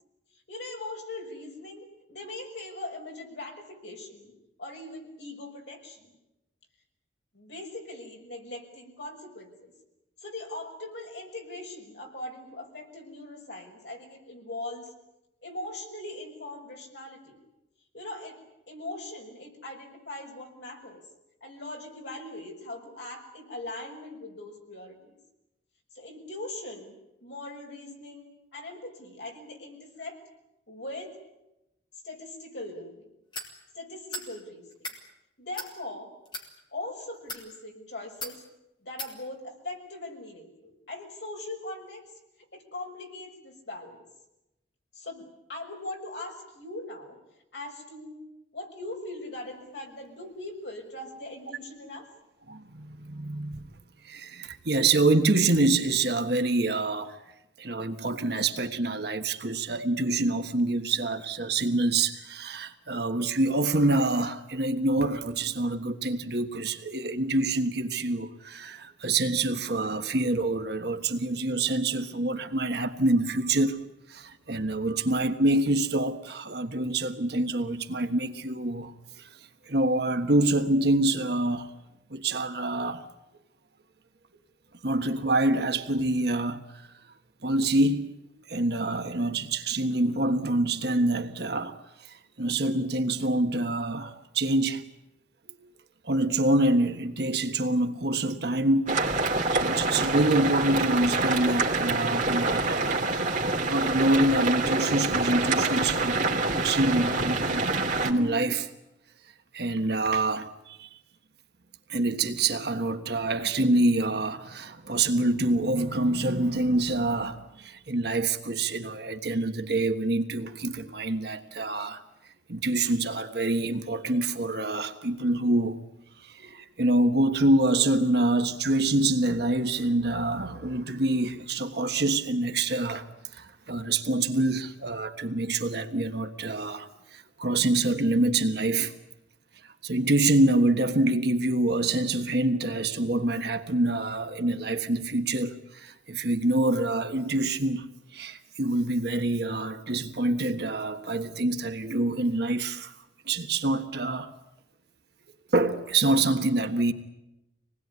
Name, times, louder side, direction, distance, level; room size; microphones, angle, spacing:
voice 1, 0.5-6.1 7.3-9.7 10.2-14.9 15.4-17.4 17.9-18.4 18.7-21.0 21.4-25.2 25.9-30.2 30.7-31.1 32.0-33.1 33.7-34.6 35.4-36.1 36.7-38.4 38.8-42.0 42.5-44.0 44.9-45.2 45.5-47.2 47.5-48.2 48.5-52.1, left 2 dB, 70° left, 6.4 m, -40 dB
sound 1, 33.3-33.5 34.1-34.3 34.7-35.0 35.5-35.7 36.3-36.5 37.1-37.4 38.2-38.4 39.0-39.1, left 2 dB, 25° left, 3.9 m, -36 dB
voice 2, 52.5-53.6 54.0-57.2 57.6-79.3 79.7-81.7 82.1-83.1 84.8-86.7 87.4-88.1 88.5-94.8 96.0-99.0 99.5-103.0 103.6-108.7 109.5-110.9 111.9-122.0 122.5-125.8 126.2-138.9 139.6-147.9 148.1-152.9 153.2-154.3 155.5-156.9, right 2 dB, 60° right, 1.4 m, -26 dB
sound 2, 98.9-108.1, right 2 dB, 40° right, 2.9 m, -26 dB
26.5 x 19.5 x 9.6 m
head